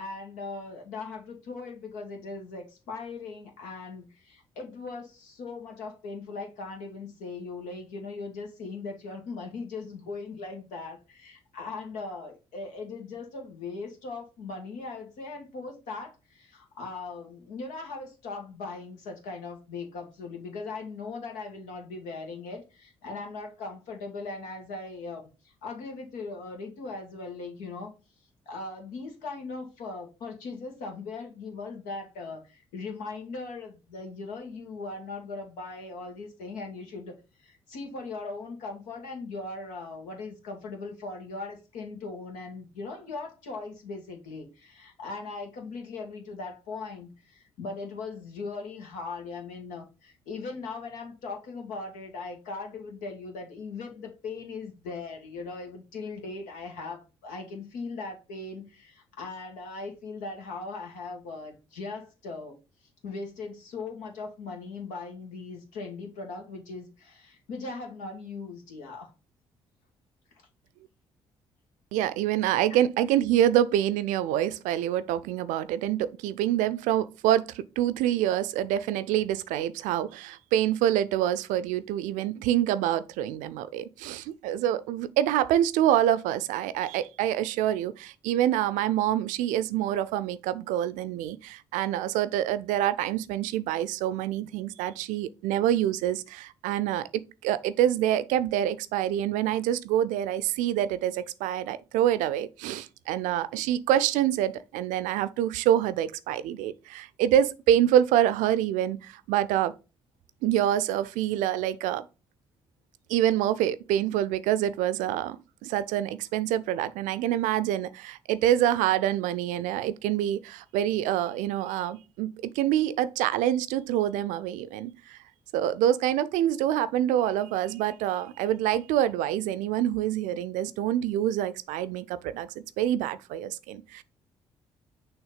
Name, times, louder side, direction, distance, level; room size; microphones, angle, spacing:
voice 1, 0.0-27.9 28.4-62.6 63.0-69.1, left 3 dB, 75° left, 1.7 m, -39 dB
voice 2, 71.9-109.7 110.4-112.1 113.1-125.2 125.5-134.0, right 11 dB, 75° right, 0.5 m, -26 dB
6.3 x 3.0 x 5.0 m
hypercardioid pair, 50°, 13 cm